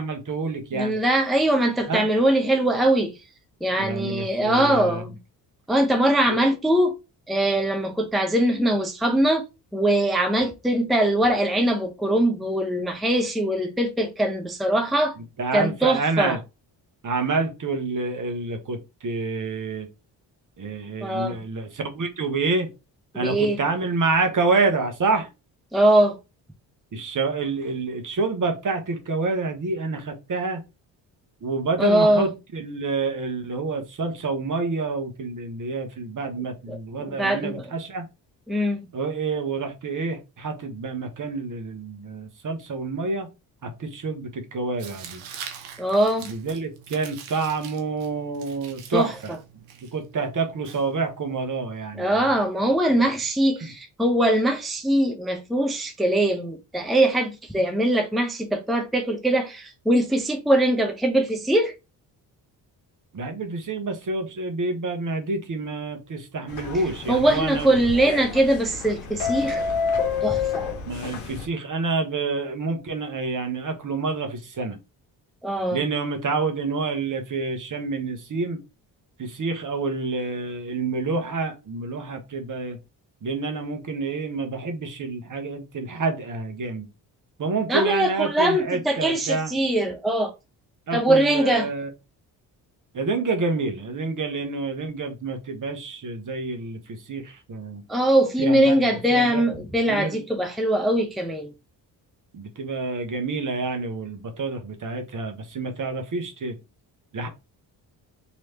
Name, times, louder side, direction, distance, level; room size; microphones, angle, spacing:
voice 1, 0.0-0.9 1.9-2.1 3.8-5.0 6.3-6.4 15.4-16.4 17.0-19.9 20.6-22.7 23.1-25.3 26.9-30.6 31.4-38.0 38.9-43.3 43.6-45.2 46.3-49.4 49.9-52.3 53.6-53.7 63.1-67.7 70.9-74.8 75.7-78.6 79.2-82.8 83.2-86.9 87.4-89.5 90.9-91.9 92.9-97.8 98.4-99.5 99.9-100.2 102.3-106.5 107.1-107.3, right 3 dB, 40° right, 1.1 m, -28 dB
voice 2, 0.7-3.1 3.6-5.1 5.7-7.0 7.3-9.5 9.7-15.1 15.5-16.4 21.0-21.4 23.1-23.6 25.7-26.2 31.8-32.3 36.7-36.8 37.1-37.7 38.5-38.8 45.8-46.3 48.9-49.1 52.0-61.7 67.1-69.6 70.2-70.7 75.4-75.8 87.7-90.3 90.9-91.7 97.9-101.5, right 1 dB, ahead, 0.7 m, -22 dB
Tearing, 44.8-51.4, right 8 dB, 75° right, 0.9 m, -43 dB
sound 1, 66.5-71.5, left 5 dB, 80° left, 0.8 m, -29 dB
3.1 x 3.0 x 2.9 m
hypercardioid pair, 45°, 49 cm